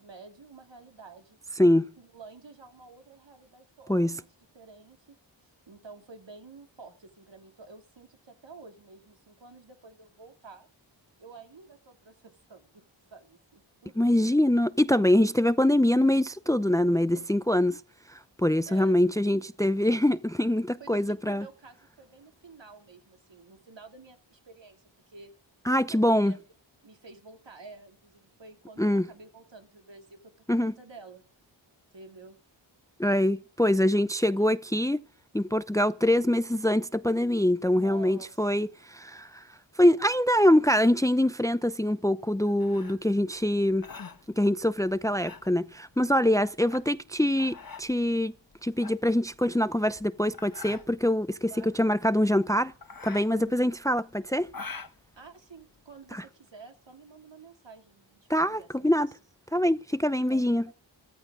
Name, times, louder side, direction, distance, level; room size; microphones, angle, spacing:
voice 1, 0.0-1.4 2.0-4.3 4.5-5.2 5.4-10.7 11.2-12.8 13.1-13.9 17.0-17.2 18.7-19.0 20.8-25.3 25.7-26.4 26.8-31.2 31.9-32.4 37.8-38.8 42.9-43.2 51.5-51.8 53.3-53.6 55.2-59.0 60.3-60.7, right 4 dB, 65° right, 3.3 m, -50 dB
voice 2, 14.0-17.8 18.1-21.5 25.7-26.3 28.8-29.1 30.5-30.7 33.0-35.0 35.3-39.4 39.8-43.9 44.4-48.3 48.6-52.7 53.0-54.5 56.1-56.2 58.3-59.1 59.5-60.6, left 1 dB, 5° left, 0.7 m, -24 dB
Dying and gasping sounds - Male Death, 42.6-56.1, left 4 dB, 45° left, 1.7 m, -46 dB
15.0 x 13.5 x 5.1 m
cardioid pair, 40°, 47 cm